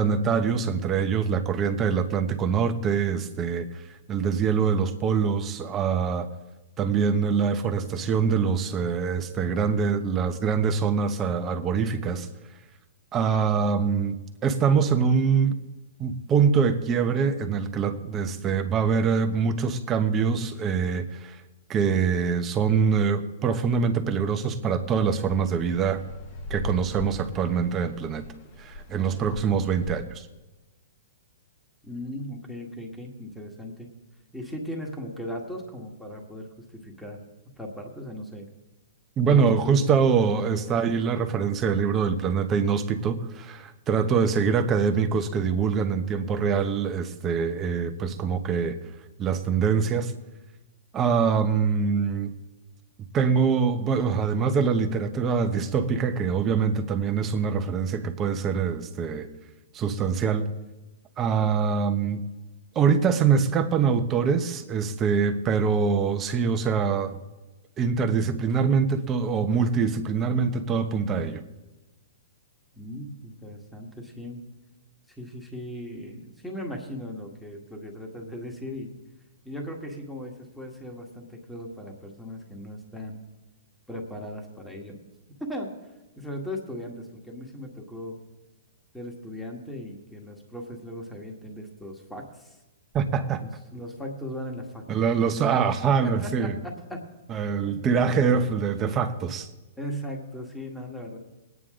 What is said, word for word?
planetarios, entre ellos la corriente del Atlántico Norte, este, el deshielo de los polos, ah, también la deforestación de los, eh, este, grande- las grandes zonas ah, arboríficas. Am, estamos en un punto de quiebre en el que la- este, va a haber eh, muchos cambios eh, que son eh, profundamente peligrosos para todas las formas de vida que conocemos actualmente en el planeta en los próximos veinte años. Mm, ok, ok, ok, interesante. ¿Y si tienes como que datos como para poder justificar esta parte? O sea, no sé. Bueno, justo está ahí la referencia del libro del planeta inhóspito. Trato de seguir académicos que divulgan en tiempo real, este, eh, pues como que las tendencias. Am, tengo, bueno, además de la literatura distópica, que obviamente también es una referencia que puede ser este, sustancial. am, Ahorita se me escapan autores, este, pero sí, o sea, interdisciplinarmente todo, o multidisciplinarmente todo apunta a ello. Mm, interesante, sí. Sí, sí, sí. Sí me imagino lo que, lo que tratas de decir y, y yo creo que sí, como dices, puede ser bastante crudo para personas que no están preparadas para ello. Y sobre todo estudiantes, porque a mí sí me tocó ser estudiante y que los profes luego se avienten de estos facts. Los, los factos van en la Lo- facultad. Los, ajá, sí, el tiraje de, de factos. Exacto, sí, no, la verdad.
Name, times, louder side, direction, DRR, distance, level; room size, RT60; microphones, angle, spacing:
voice 1, 0.0-3.8 4.1-6.3 6.8-12.3 13.1-15.6 16.0-21.4 21.7-26.0 26.5-28.2 28.6-30.3 39.2-48.8 49.2-50.1 50.9-52.3 53.1-59.3 59.7-60.5 61.2-62.2 62.7-67.2 67.8-71.4 92.9-93.4 94.9-96.5 97.3-99.5, right 6 dB, 20° right, 7 dB, 1.1 m, -24 dB
sound 1, 24.9-29.9, left 1 dB, 40° left, 1.6 m, -39 dB
voice 2, 31.8-33.9 34.3-37.2 37.6-38.5 39.2-40.2 40.6-40.7 72.7-74.4 75.2-78.9 79.5-83.2 83.9-85.0 85.4-88.2 88.9-92.6 93.3-95.3 96.0-97.0 97.3-98.1 99.8-101.2, equal, 5° left, 0 dB, 1.8 m, -38 dB
20.0 x 9.4 x 3.8 m, 1.1 s
hypercardioid pair, 140°, 0 cm